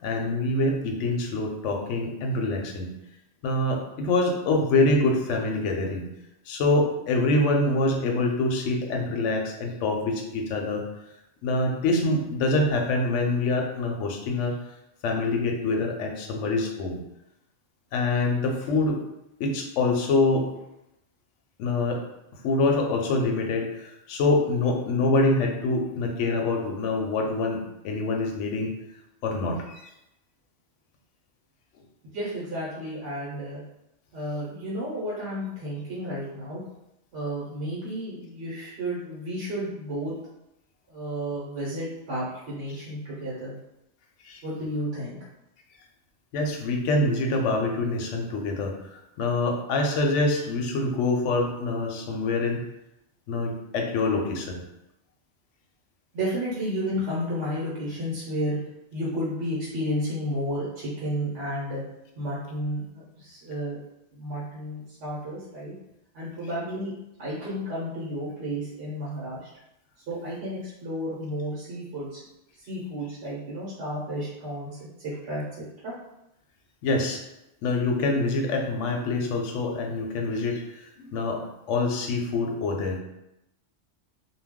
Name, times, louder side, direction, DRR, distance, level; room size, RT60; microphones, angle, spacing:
voice 1, 0.0-2.9 3.4-6.0 6.5-10.8 11.4-14.6 15.0-17.0 17.9-19.0 19.4-20.5 21.6-22.0 22.4-28.7 29.2-29.9 44.2-44.4 46.3-52.6 53.3-54.6 76.8-77.2 77.6-81.4 81.7-83.0, left 2 dB, 85° left, 2 dB, 0.9 m, -25 dB
voice 2, 32.1-33.6 34.1-36.6 37.1-40.1 40.9-43.6 44.4-45.2 56.1-58.6 58.9-61.8 62.2-63.8 64.1-65.7 66.1-66.9 67.2-69.5 70.1-72.2 72.7-74.7 75.0-75.4 75.8-75.9, equal, 65° right, -7 dB, 1.0 m, -32 dB
2.3 x 2.2 x 3.5 m, 0.87 s
omnidirectional pair, 1.2 m